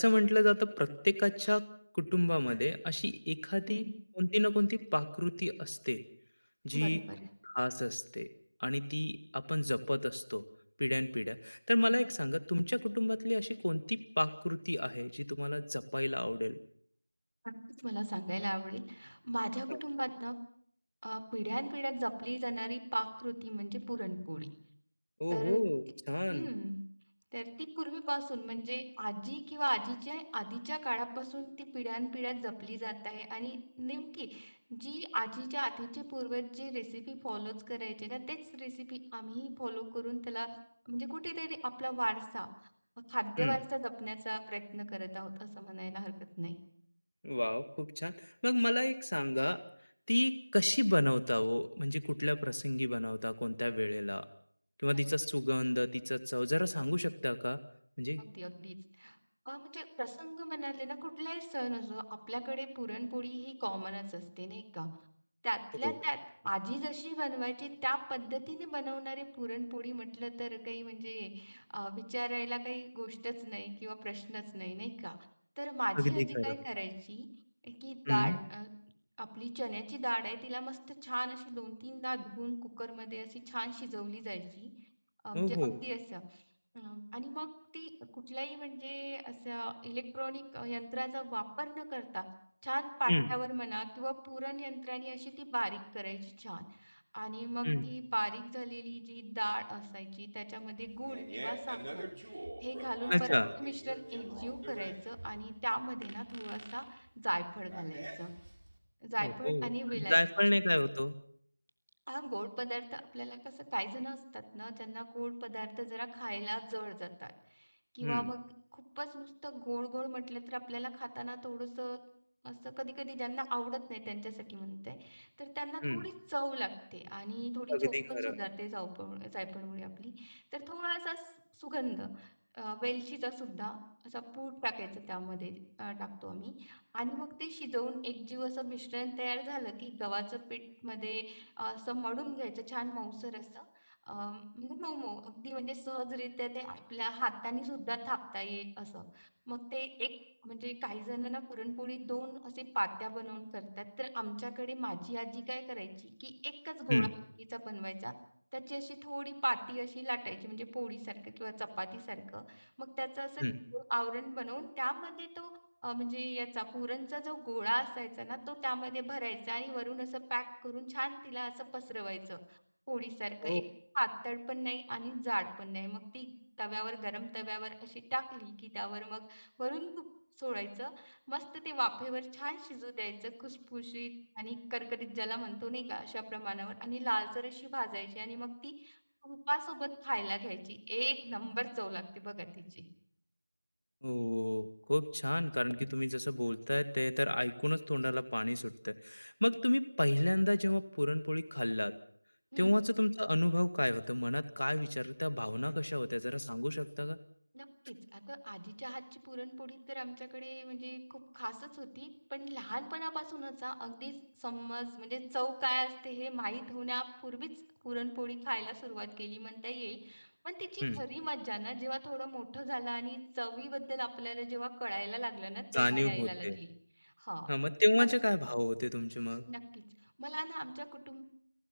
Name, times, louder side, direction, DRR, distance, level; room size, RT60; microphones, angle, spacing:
voice 1, 0.0-1.7 2.0-3.8 4.2-6.0 6.6-7.0 7.5-8.3 8.6-10.4 10.8-16.6 19.7-19.8 25.2-26.5 43.4-43.6 47.2-49.6 50.1-54.3 54.8-57.6 58.0-58.2 65.8-65.9 76.0-76.6 78.1-78.4 85.3-85.7 93.1-93.3 97.6-97.8 103.1-103.5 109.2-111.1 118.0-118.3 125.8-126.0 127.7-128.3 156.9-157.1 163.4-163.5 173.4-173.6 194.0-201.9 202.6-207.2 220.8-221.0 225.7-226.6 227.5-229.4, left 1 dB, 80° left, 11 dB, 2.2 m, -31 dB
voice 2, 6.7-7.2 11.8-12.0 17.4-17.5 17.8-20.4 21.0-24.5 25.3-25.6 26.3-26.8 27.3-40.6 40.9-42.5 43.1-46.6 54.9-55.0 58.2-59.2 59.5-64.9 65.4-66.2 66.4-75.2 75.6-77.3 77.6-78.7 79.2-84.7 85.2-86.4 86.7-92.2 92.6-108.3 109.0-110.2 110.5-110.8 112.1-117.7 117.9-122.0 122.4-131.2 131.6-133.8 134.0-150.1 150.4-157.1 157.5-158.1 158.5-165.5 165.8-172.6 172.9-173.6 173.9-176.3 176.6-180.0 180.4-192.9 202.5-202.8 207.5-214.2 214.4-217.5 217.8-226.7 227.0-227.5 227.9-228.1 229.5-229.8 230.2-231.2, right 1 dB, 80° right, 11 dB, 4.0 m, -39 dB
Fart, 100.8-108.7, right 1 dB, 50° right, 4.7 m, -45 dB
30.0 x 19.0 x 5.7 m, 0.65 s
figure-of-eight pair, 175°, 0 cm